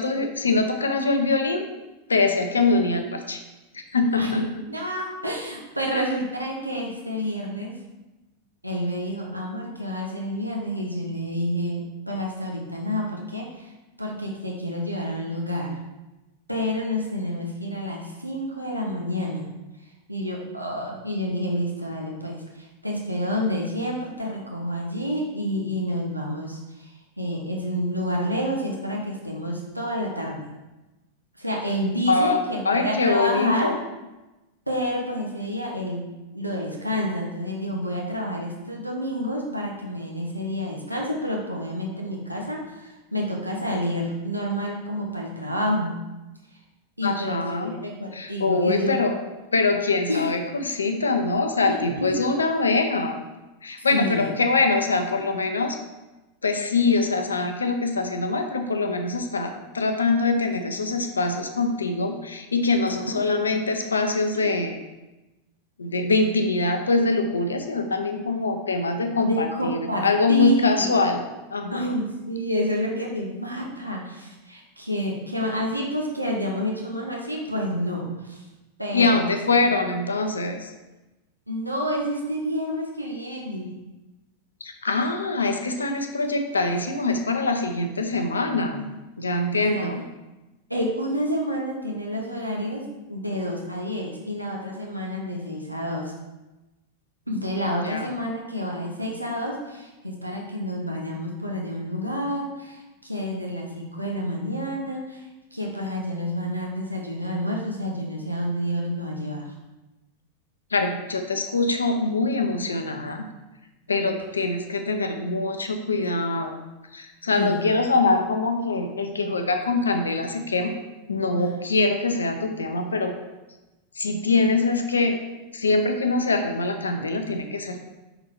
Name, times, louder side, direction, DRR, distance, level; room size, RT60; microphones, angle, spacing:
voice 1, 0.0-1.6 2.1-3.4 3.7-4.4 5.9-6.0 32.1-33.8 47.0-47.7 48.1-49.2 49.5-53.2 53.6-55.8 56.4-64.8 65.8-71.2 71.5-72.0 78.9-80.7 84.6-88.8 89.2-90.0 97.8-98.1 110.7-113.2 113.9-116.5 116.9-120.7 121.1-123.1 124.0-125.2 125.5-127.8, left 3 dB, 75° left, 6 dB, 0.6 m, -23 dB
voice 2, 4.2-7.7 8.6-13.7 14.0-15.7 16.5-19.5 20.1-26.9 27.2-30.5 31.4-33.8 34.7-36.1 36.3-46.1 47.0-49.0 50.1-50.3 51.7-52.1 53.8-54.3 64.4-64.6 69.2-71.0 71.7-78.4 78.8-79.2 79.7-79.8 81.5-83.8 88.8-89.9 90.7-92.8 93.1-96.1 97.3-109.5 117.3-117.6, equal, 90° right, -2 dB, 0.9 m, -29 dB
5.5 x 3.9 x 4.5 m, 1.1 s
figure-of-eight pair, 90°, 0 cm